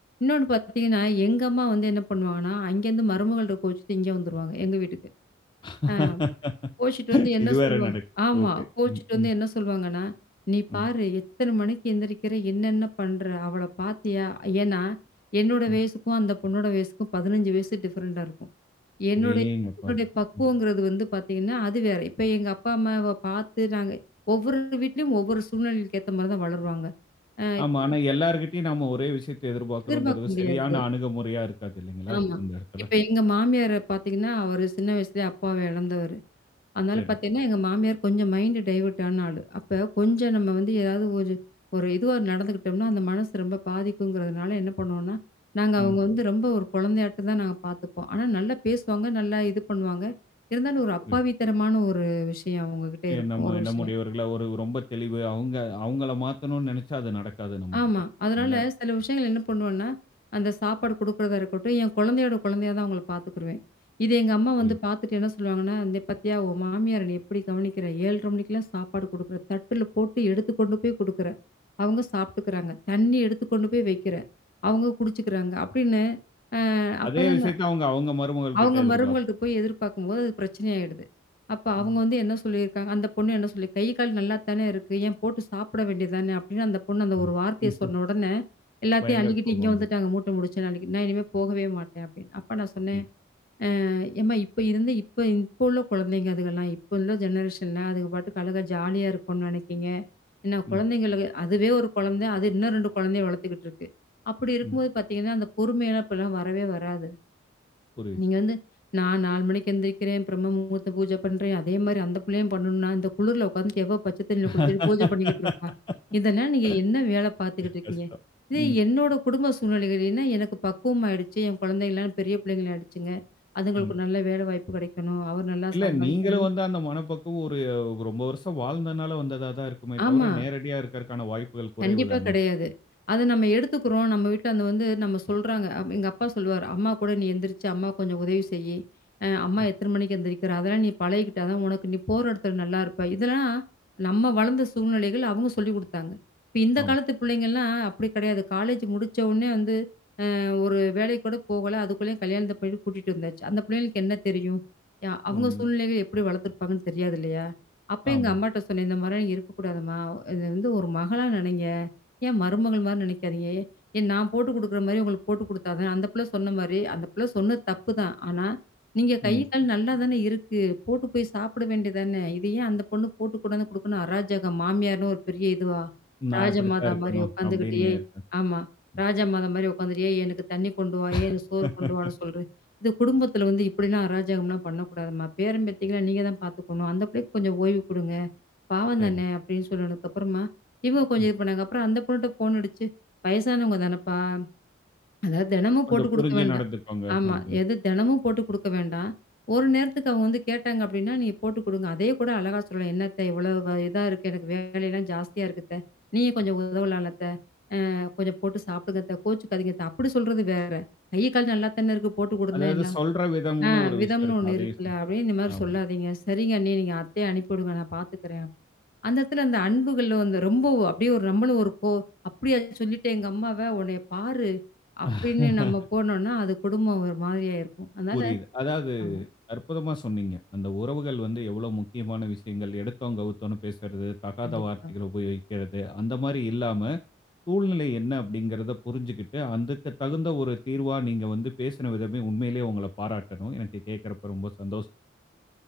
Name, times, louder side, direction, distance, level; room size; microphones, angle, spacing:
voice 1, 0.2-4.9 5.9-6.2 6.8-10.1 10.5-15.0 15.3-18.5 19.0-19.4 19.9-24.0 24.3-26.9 27.4-27.6 29.9-30.8 32.1-32.4 32.9-36.2 36.7-41.4 41.7-45.2 45.5-50.1 50.5-53.9 57.7-60.0 60.3-63.6 64.0-71.3 71.8-74.2 74.6-76.2 76.5-77.5 78.5-81.0 81.5-88.4 88.8-93.1 93.6-100.0 100.4-103.9 104.3-107.2 108.1-108.6 108.9-115.7 116.1-118.1 118.5-123.2 123.5-126.5 130.0-130.5 131.8-132.7 133.1-138.8 139.2-143.6 144.0-146.2 146.5-149.9 150.2-154.6 155.0-157.5 157.9-161.9 162.2-163.7 163.9-168.6 168.9-175.9 176.3-178.0 178.3-178.7 179.0-182.5 182.8-188.3 188.7-190.5 190.8-192.9 193.2-194.5 195.2-196.6 197.1-199.1 199.5-205.8 206.1-207.4 207.7-210.8 211.1-213.0 213.6-218.5 219.0-222.0 222.4-224.6 225.0-228.4 229.0-229.2 234.4-234.9, left 2 dB, 45° left, 0.8 m, -26 dB
voice 2, 5.6-6.7 7.1-8.0 8.3-8.5 8.9-9.3 10.7-10.9 15.7-15.8 19.2-19.9 27.6-32.9 36.9-37.2 45.8-46.0 51.1-51.2 53.1-57.8 58.4-58.6 64.6-64.8 77.0-79.1 81.8-82.0 87.2-87.3 87.6-87.9 89.0-89.8 92.9-93.0 100.7-100.8 104.6-104.8 108.0-108.2 114.4-115.5 116.6-116.8 117.6-118.0 118.5-118.8 123.8-123.9 125.7-132.3 146.8-147.0 155.3-155.6 158.0-158.4 169.2-169.4 176.2-178.0 181.1-181.3 181.6-182.1 189.0-189.2 191.2-191.3 195.9-197.6 212.5-214.7 215.4-215.8 225.0-225.7 228.1-237.0 237.5-244.9, left 2 dB, 25° left, 0.3 m, -29 dB
11.0 x 3.9 x 5.4 m
head